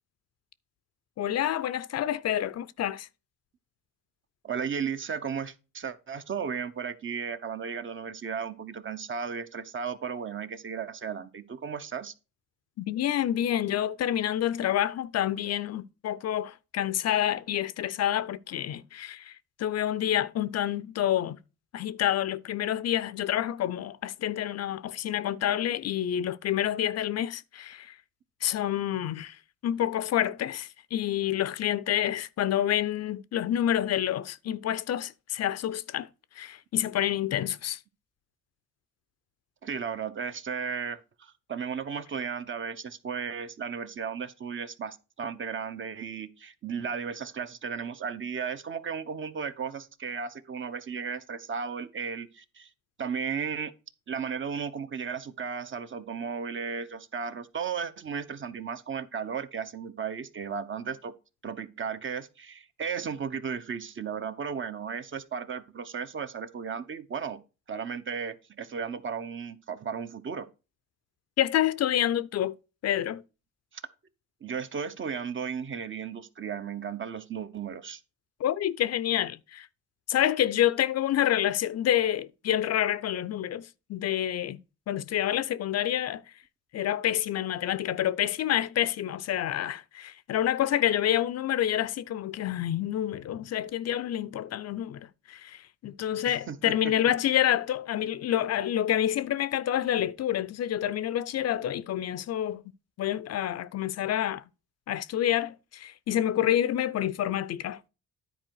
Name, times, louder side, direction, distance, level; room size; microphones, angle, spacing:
voice 1, 1.2-3.1 12.8-21.4 21.7-28.0 28.4-36.1 36.3-37.8 71.4-72.6 72.8-73.2 78.4-79.7 80.1-84.6 84.9-86.2 86.7-102.6 103.0-104.4 104.9-107.8, left 11 dB, 60° left, 0.5 m, -28 dB
voice 2, 4.4-12.1 39.6-52.7 53.0-53.7 54.1-61.1 61.4-67.4 67.7-70.5 73.7-73.8 74.4-78.0 96.2-96.9, right 6 dB, 40° right, 0.9 m, -35 dB
10.0 x 4.5 x 4.6 m
cardioid pair, 90°, 30 cm